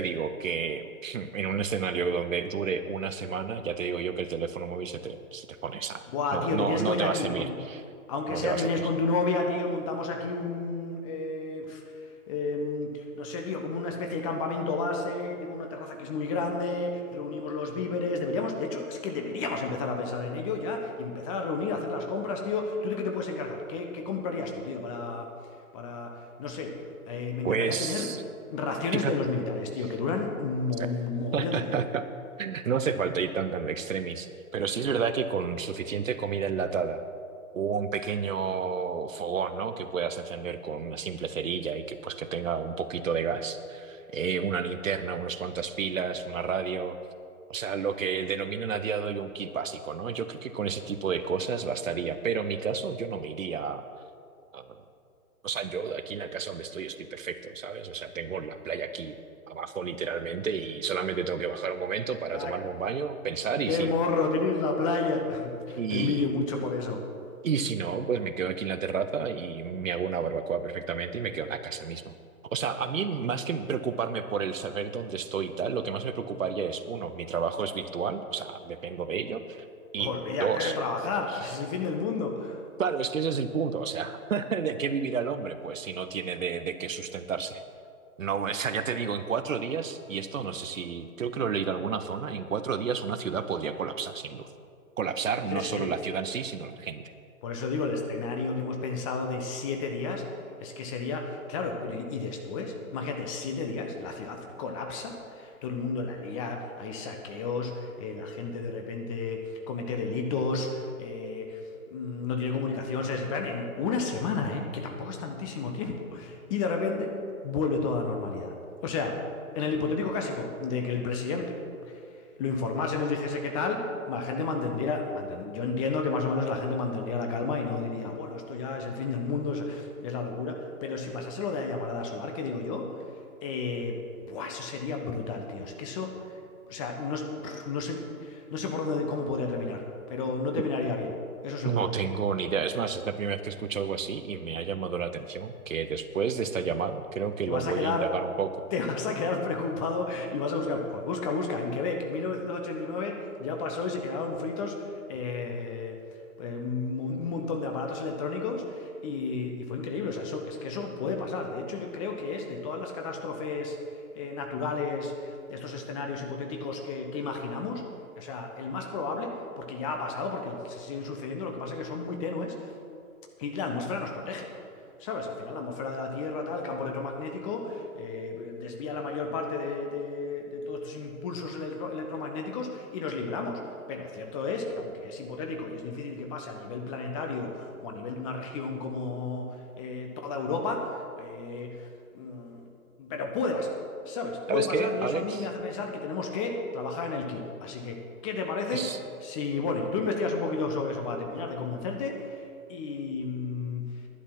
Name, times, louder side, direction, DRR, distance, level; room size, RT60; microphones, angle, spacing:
voice 1, 0.0-6.0 6.3-7.8 8.3-8.9 27.4-28.2 28.9-29.1 29.8-29.9 30.8-30.9 31.3-32.0 32.4-37.0 37.5-47.0 47.5-53.8 54.5-54.8 55.4-59.2 59.5-63.9 65.7-66.5 67.4-72.0 72.5-79.6 79.9-80.8 81.3-81.5 82.8-87.6 88.2-94.5 95.0-97.0 141.6-148.6 194.5-195.5 198.7-199.0, right 6 dB, 65° right, 10 dB, 0.8 m, -31 dB
voice 2, 6.1-7.5 8.1-11.8 12.3-25.3 25.7-26.1 26.4-26.7 27.1-28.1 28.5-31.8 62.3-62.5 63.7-67.0 80.0-82.6 95.5-95.9 97.4-100.2 100.6-111.6 111.9-117.1 117.4-118.5 118.8-119.1 119.6-121.5 122.4-123.8 124.1-132.9 133.4-134.0 134.3-136.1 136.7-139.8 140.1-141.1 141.4-141.9 147.5-148.1 148.7-154.7 155.1-156.0 156.4-163.7 164.1-167.8 168.2-172.7 173.4-174.5 175.0-183.6 183.9-190.9 191.2-191.8 192.1-192.7 193.0-193.7 194.1-198.9 199.2-202.4 202.7-203.9, left 4 dB, 25° left, 3 dB, 1.1 m, -32 dB
11.0 x 9.8 x 6.0 m, 2.4 s
figure-of-eight pair, 130°, 43 cm